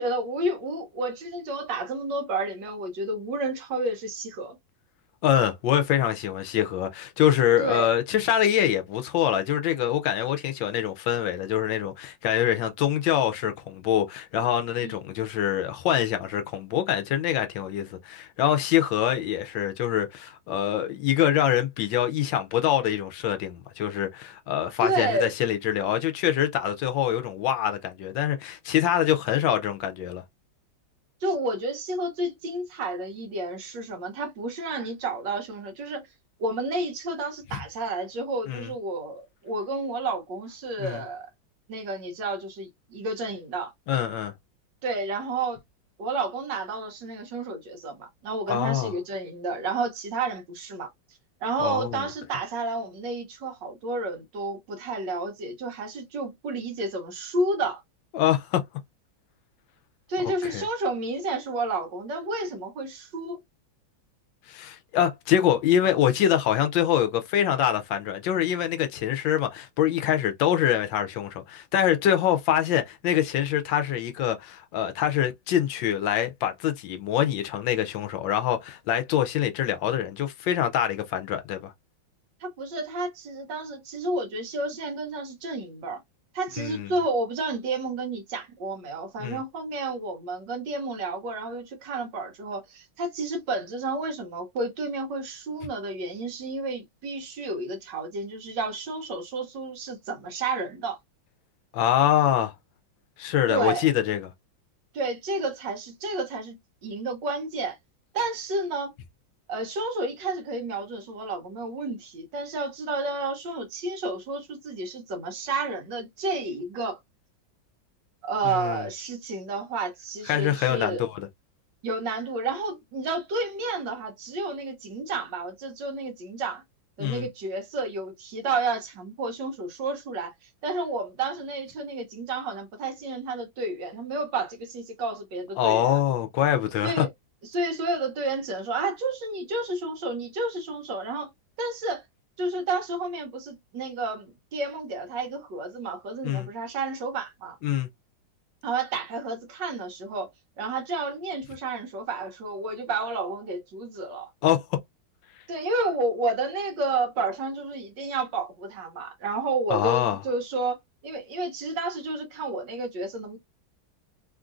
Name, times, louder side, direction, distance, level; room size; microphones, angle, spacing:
voice 1, 0.0-4.6 7.6-7.9 14.8-14.9 24.8-25.3 31.2-36.0 36.4-41.3 41.7-43.7 44.8-45.6 46.0-50.9 51.4-57.8 60.1-63.4 82.4-86.0 86.3-101.0 103.5-103.9 104.9-106.6 106.8-107.8 108.1-108.9 109.5-117.0 118.2-121.0 121.8-126.6 127.0-130.3 130.6-136.0 136.8-137.1 137.5-141.3 141.6-142.0 142.4-147.5 148.6-150.3 150.6-154.3 155.5-160.8 161.0-163.4, right 2 dB, 65° right, 1.5 m, -30 dB
voice 2, 5.2-30.2 38.5-38.7 40.8-41.0 43.9-44.3 48.5-48.9 51.6-52.0 58.1-58.6 60.2-60.6 64.5-81.7 86.6-86.9 89.2-89.4 101.7-102.5 103.2-104.3 118.4-118.8 120.3-121.3 127.0-127.3 135.6-137.1 146.2-146.5 147.6-147.9 154.4-154.6 159.7-160.2, left 11 dB, 75° left, 1.3 m, -24 dB
3.6 x 2.5 x 2.3 m
omnidirectional pair, 2.2 m